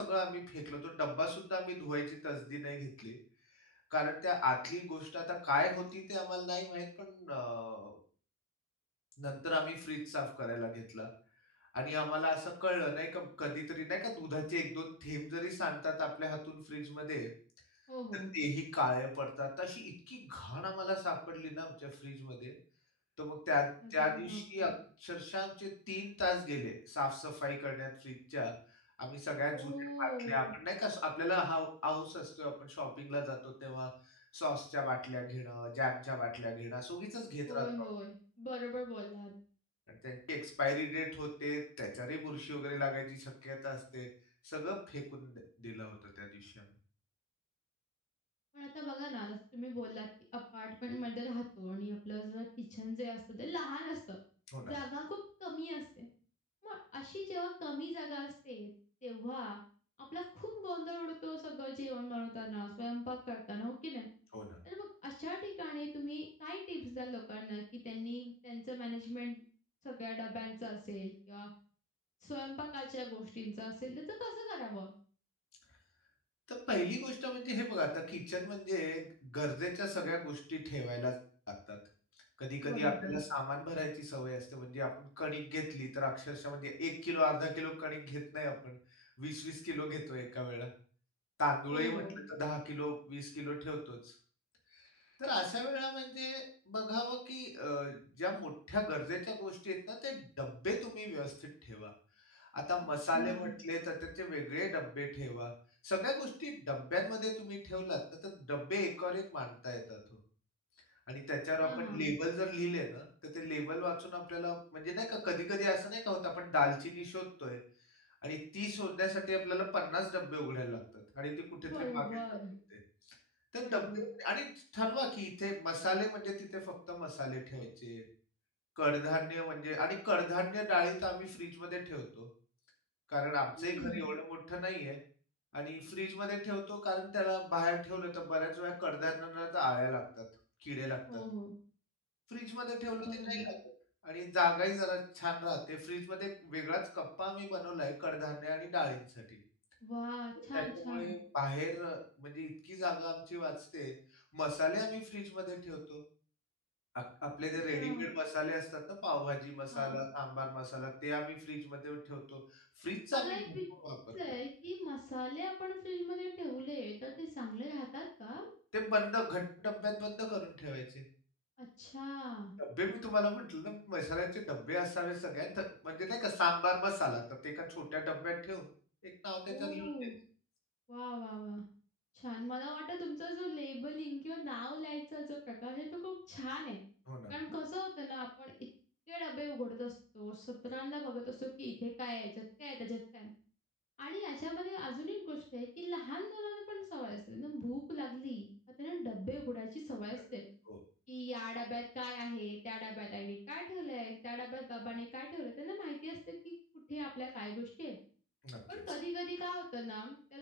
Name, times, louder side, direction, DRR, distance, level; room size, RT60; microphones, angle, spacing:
voice 1, 0.0-3.2 3.9-8.0 9.2-11.1 11.7-17.3 18.1-22.5 23.2-24.7 25.0-28.5 29.0-29.7 30.0-33.9 34.3-37.7 39.9-44.1 44.4-46.5 54.5-54.7 64.3-64.5 76.5-81.1 81.7-81.8 82.4-88.8 89.2-90.7 91.4-92.0 92.3-94.1 95.2-101.9 102.3-105.5 105.8-110.0 111.1-117.6 118.2-120.8 121.1-121.4 121.6-122.0 123.5-126.6 126.9-128.0 128.8-132.3 133.1-135.0 135.5-140.2 140.6-141.2 142.3-143.5 144.0-149.4 150.5-153.9 154.3-156.0 156.9-163.5 163.8-164.2 168.7-171.0 172.6-178.7 179.2-180.1 187.1-187.3 200.7-200.8 208.4-208.8, left 2 dB, 75° left, 0 dB, 2.9 m, -37 dB
voice 2, 17.9-18.3 23.8-24.7 29.5-30.5 37.5-39.3 48.5-54.2 54.6-56.1 56.6-58.7 59.0-59.6 60.0-64.1 64.6-69.4 69.8-71.5 72.2-74.9 82.6-83.2 91.7-92.2 103.1-103.5 111.6-112.1 121.7-122.5 123.6-124.0 133.6-134.1 141.1-141.5 142.9-143.5 149.8-151.1 157.7-158.1 159.7-160.0 163.1-163.6 164.1-168.4 171.6-172.5 179.5-180.1 180.9-181.6 182.1-186.8 187.3-188.5 189.1-193.3 194.0-198.5 198.8-200.5 201.1-208.0 208.7-210.4, left 1 dB, 35° left, -1 dB, 2.0 m, -42 dB
11.5 x 6.9 x 3.9 m, 0.41 s
head